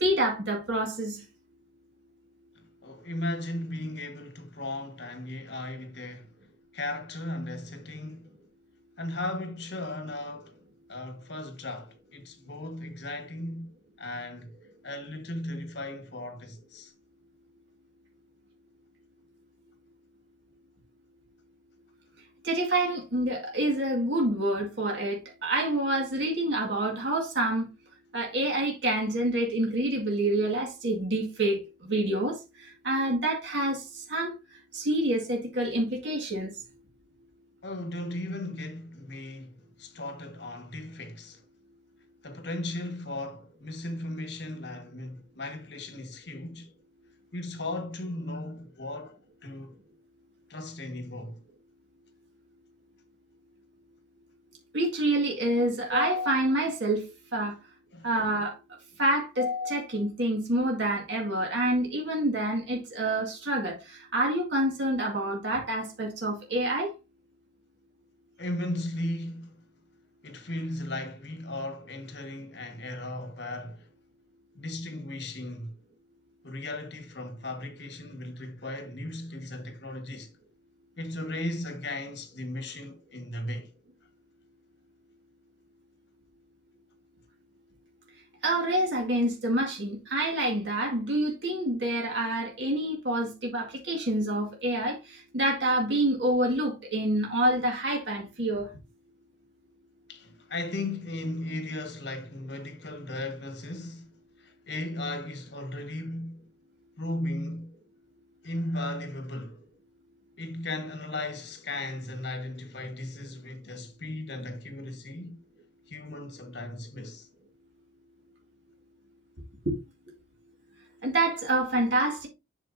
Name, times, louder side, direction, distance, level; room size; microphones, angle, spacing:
voice 1, 0.0-1.2 22.4-27.7 28.1-32.4 32.8-34.3 34.7-36.5 54.7-57.0 57.3-57.5 58.0-58.5 59.0-66.9 88.4-98.7 119.7-119.8 121.0-122.3, right 1 dB, 65° right, 2.0 m, -27 dB
voice 2, 2.6-6.3 6.7-8.3 9.0-10.5 10.9-13.7 14.0-14.5 14.8-16.9 37.6-41.4 42.2-46.7 47.3-49.7 50.5-51.4 57.9-58.1 68.4-69.6 70.2-73.9 74.5-75.7 76.4-80.3 81.0-83.7 100.1-104.1 104.4-106.4 107.0-107.7 108.4-109.6 110.4-115.4 115.9-117.3, left 1 dB, 60° left, 1.5 m, -36 dB
7.8 x 6.5 x 2.7 m
head